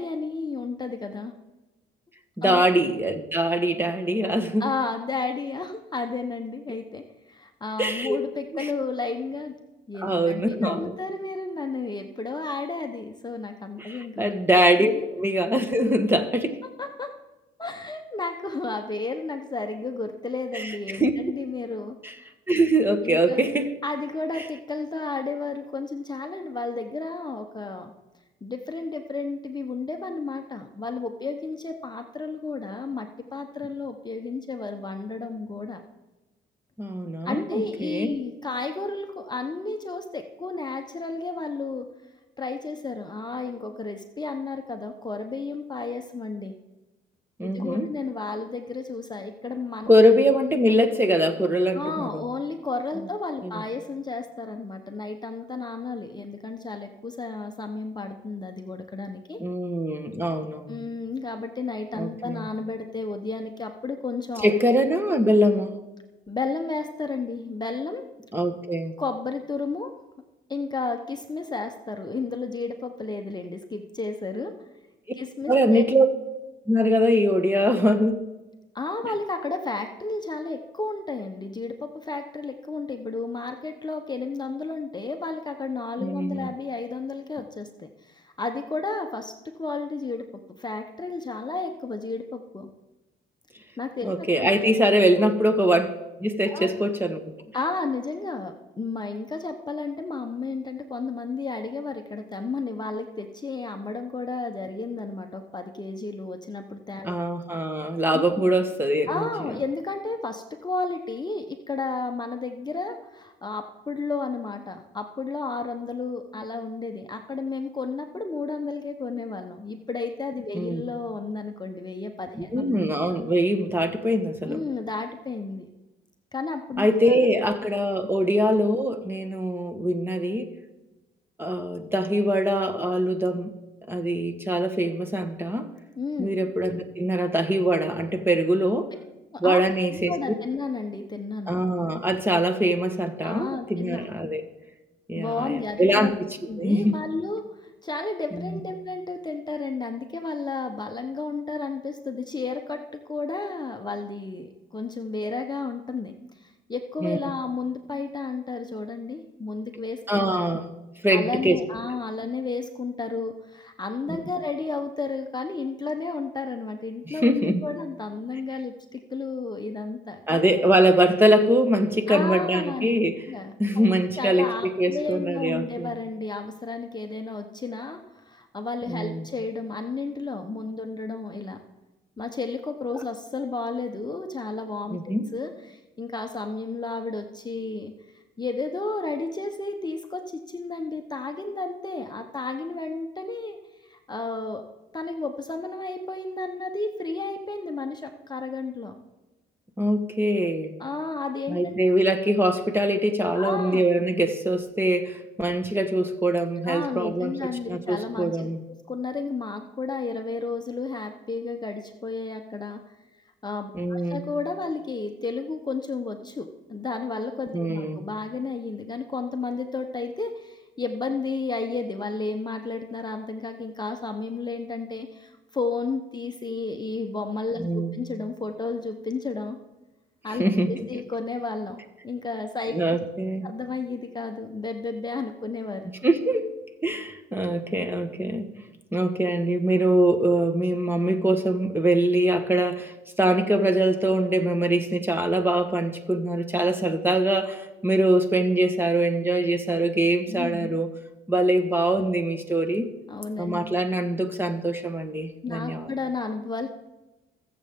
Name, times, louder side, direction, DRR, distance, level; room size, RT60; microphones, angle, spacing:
voice 1, 0.0-1.3 2.4-2.6 4.6-9.5 9.9-14.3 14.8-15.1 16.8-17.1 17.6-22.0 23.0-23.4 23.8-27.9 28.4-35.8 37.2-41.9 42.4-46.5 47.4-49.9 51.7-59.4 60.7-64.5 66.3-68.1 69.0-69.9 70.5-74.5 75.2-75.8 78.7-89.3 89.6-90.2 90.6-92.7 93.8-94.5 95.2-95.3 96.4-96.7 97.5-107.1 108.1-108.4 109.1-122.5 123.1-123.2 124.4-125.7 126.3-127.2 128.0-128.1 136.0-136.3 139.3-139.6 139.9-141.6 143.2-144.1 145.1-146.2 146.5-160.3 161.1-170.5 172.1-172.9 173.3-173.9 174.2-181.6 182.2-188.1 188.4-193.6 193.8-194.6 194.9-198.9 200.8-201.8 203.3-203.8 206.6-208.5 208.9-213.0 213.4-229.6 230.2-231.8 232.0-232.7 233.4-235.9 250.3-250.7 253.1-253.7 255.4-256.7, left 4 dB, 20° left, 5 dB, 0.9 m, -32 dB
voice 2, 2.4-4.7 7.8-8.2 8.5-8.7 10.0-10.9 13.8-16.6 20.5-21.1 22.0-22.1 22.5-23.7 36.8-38.1 47.4-47.9 49.9-52.2 53.4-53.6 59.4-60.8 61.9-62.5 64.4-65.7 68.3-68.9 75.5-76.1 76.7-78.2 86.0-86.5 94.0-95.9 96.2-97.2 107.0-109.6 120.5-120.8 122.4-124.6 126.8-130.5 131.4-133.5 133.9-135.7 136.2-138.9 139.4-140.1 141.5-144.4 145.1-146.3 146.6-146.9 148.4-148.6 157.0-157.2 160.1-160.7 161.0-161.6 164.1-164.2 167.1-167.6 170.3-173.1 173.6-175.9 178.9-179.3 184.9-185.3 199.8-200.7 201.5-208.6 213.7-214.2 217.5-218.0 227.6-228.0 230.4-230.7 232.7-233.5 236.0-236.5 236.8-238.5 238.9-250.9 251.3-252.9 253.4-255.9, right 1 dB, 10° right, 7 dB, 1.3 m, -23 dB
21.5 x 7.6 x 3.7 m, 1.1 s
cardioid pair, 90°, 20 cm